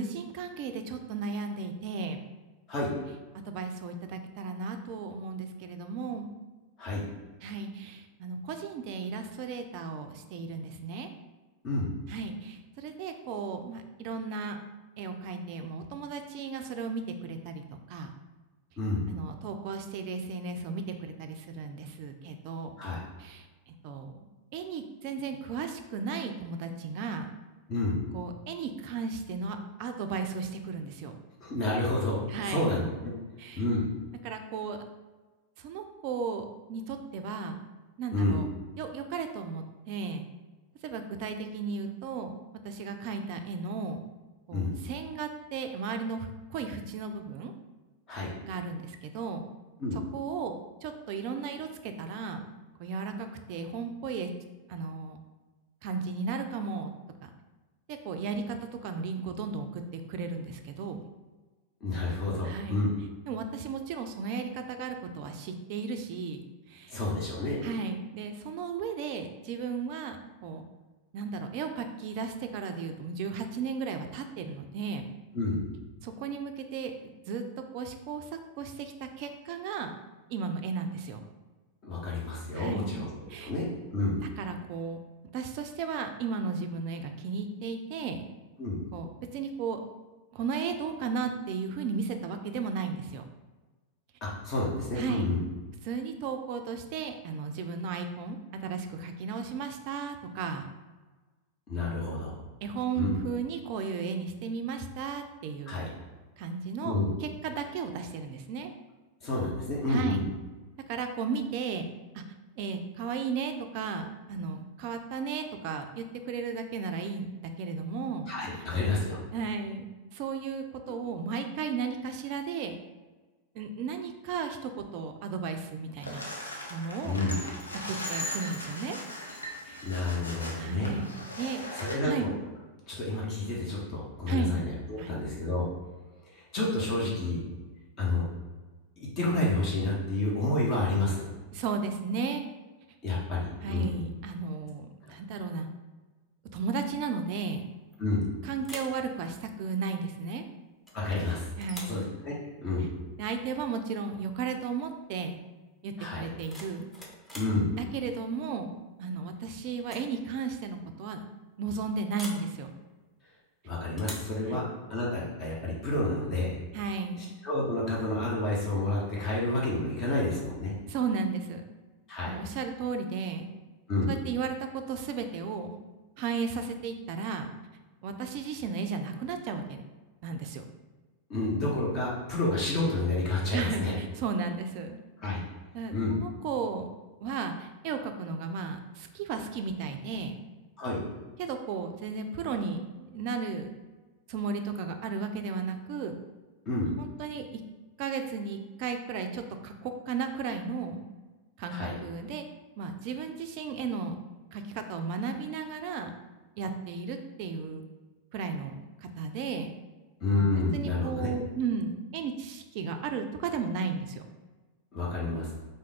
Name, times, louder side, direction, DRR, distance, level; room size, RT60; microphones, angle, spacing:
voice 1, 0.0-2.2 3.5-6.3 7.4-11.1 12.1-14.6 15.0-18.1 19.1-22.8 23.2-24.3 24.5-27.3 28.1-31.2 32.3-32.8 33.4-33.6 34.2-34.8 35.6-37.5 38.0-38.5 38.8-40.2 40.8-42.4 42.6-44.0 44.5-47.5 48.4-49.4 49.9-50.5 50.8-52.4 52.8-54.3 54.7-55.2 55.8-56.9 57.2-57.3 57.9-61.1 62.4-62.8 63.3-67.0 67.6-70.6 71.1-75.1 76.0-76.9 77.3-77.4 77.7-79.9 80.3-81.2 82.5-83.5 84.2-85.0 85.3-88.2 88.9-89.1 89.3-89.8 90.3-93.2 95.0-95.4 95.8-98.4 98.6-100.7 102.6-105.8 106.4-108.7 109.9-110.2 110.9-111.9 112.1-112.2 112.6-118.3 118.6-118.7 119.3-119.9 120.1-122.8 123.5-126.3 126.7-127.1 127.9-129.0 129.7-129.8 130.6-131.1 131.4-131.6 132.0-132.3 134.3-134.5 135.0-135.2 141.5-142.4 143.6-145.7 146.5-147.6 148.4-150.4 151.6-152.0 153.2-155.4 155.8-156.9 157.8-161.2 161.6-162.7 164.5-164.7 166.7-167.3 170.9-171.7 172.3-173.5 174.1-175.8 176.2-177.5 178.0-179.8 180.2-180.6 183.5-185.0 185.7-186.9 187.2-190.4 191.4-193.7 194.3-196.1 197.0-197.6 198.0-201.0 201.6-202.5 202.8-204.2 204.5-206.1 206.6-207.8 208.3-209.7 210.4-214.2, right 5 dB, 45° right, 6 dB, 0.4 m, -35 dB
voice 2, 27.7-28.0 31.4-33.1 33.5-33.9 38.1-38.4 44.5-44.7 48.1-48.3 49.8-50.0 61.8-62.9 66.9-67.6 75.3-75.7 81.8-83.7 83.9-84.2 88.6-88.8 94.4-95.4 101.7-102.3 102.9-103.1 105.7-105.9 106.8-107.1 109.2-110.2 118.3-119.2 120.9-121.0 127.0-127.4 129.8-131.0 131.8-132.3 132.9-135.7 136.3-137.4 138.0-138.3 139.0-141.3 143.0-143.9 148.0-148.3 150.9-151.4 151.9-152.3 152.6-152.9 156.0-156.3 157.3-157.7 163.6-166.6 167.4-170.7 172.1-172.4 173.9-174.1 181.3-183.9 185.2-185.4 185.9-186.2 190.8-191.0 196.7-196.9 201.7-201.9 210.2-211.3 214.9-215.5, left 2 dB, 35° left, -5 dB, 0.9 m, -29 dB
sound 1, 126.0-132.0, left 1 dB, 80° left, 0.5 m, -39 dB
sound 2, 147.9-148.3 148.6-149.0 150.9-151.2 151.6-152.0 153.9-154.1 154.4-154.7 156.2-157.6 159.1-159.4 159.8-160.1 160.4-160.5 162.1-162.5 164.0-164.4, equal, 5° left, 0.7 m, -44 dB
3.4 x 2.6 x 3.5 m, 1.2 s
figure-of-eight pair, 90°, 0 cm